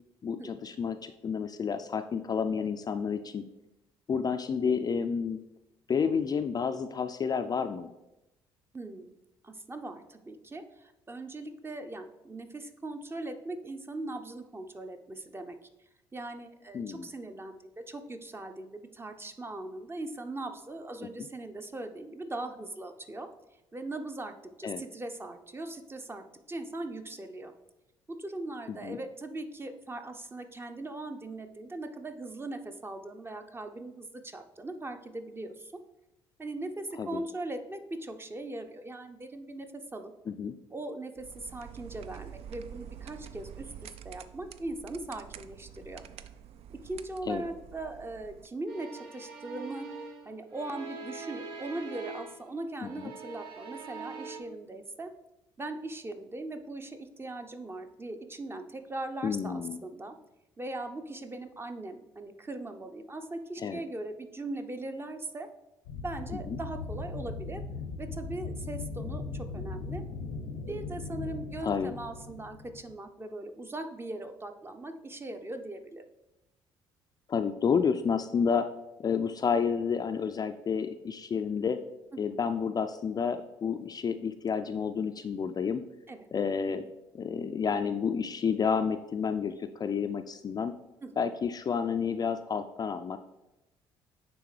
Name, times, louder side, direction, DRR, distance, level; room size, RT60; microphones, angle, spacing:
voice 1, 0.2-3.4 4.1-5.4 5.9-7.9 16.7-17.1 24.6-24.8 28.7-29.0 37.0-37.2 40.3-40.5 47.3-47.4 52.8-52.9 59.2-59.8 63.6-63.8 66.5-66.6 71.6-71.9 77.3-78.7 79.0-81.8 82.2-85.8 86.3-86.8 87.1-90.7 91.2-93.2, left 6 dB, 35° left, 8 dB, 0.3 m, -30 dB
voice 2, 8.7-9.1 9.4-15.6 16.1-23.3 23.7-24.3 24.6-27.5 28.1-35.8 36.4-39.7 39.9-40.1 40.7-46.0 46.7-49.9 50.2-55.1 55.6-60.1 60.6-65.5 66.0-67.6 68.0-70.0 70.7-76.0 86.1-86.3 91.0-91.1, right 2 dB, 20° right, 7 dB, 0.6 m, -40 dB
sound 1, 41.2-48.5, right 10 dB, 55° right, 0.3 m, -47 dB
Spooky strings, 48.7-52.5 52.8-54.4, right 4 dB, 75° right, 0.8 m, -43 dB
sound 2, 65.8-72.9, left 4 dB, 80° left, 0.7 m, -39 dB
9.0 x 3.4 x 3.2 m, 0.94 s
hypercardioid pair, 50°, 12 cm